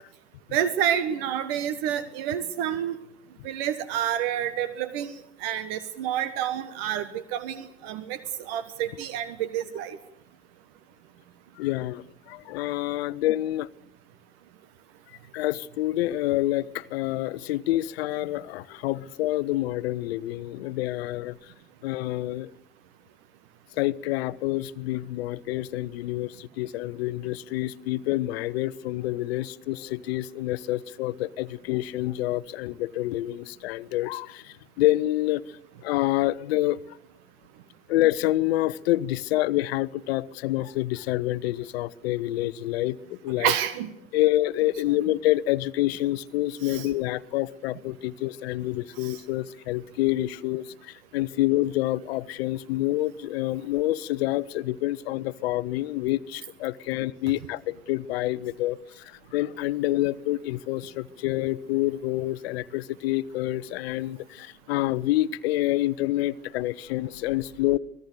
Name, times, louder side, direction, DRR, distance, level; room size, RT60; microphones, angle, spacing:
voice 1, 0.5-3.0 3.4-10.0 43.4-43.9 46.6-46.9 49.0-49.2, right 10 dB, 65° right, 13 dB, 1.5 m, -29 dB
voice 2, 11.6-13.7 15.1-21.5 21.8-22.5 23.7-37.0 37.9-43.5 44.1-67.8, left 16 dB, 70° left, 19 dB, 0.8 m, -27 dB
26.0 x 18.5 x 6.8 m, 0.78 s
figure-of-eight pair, 70°, 32 cm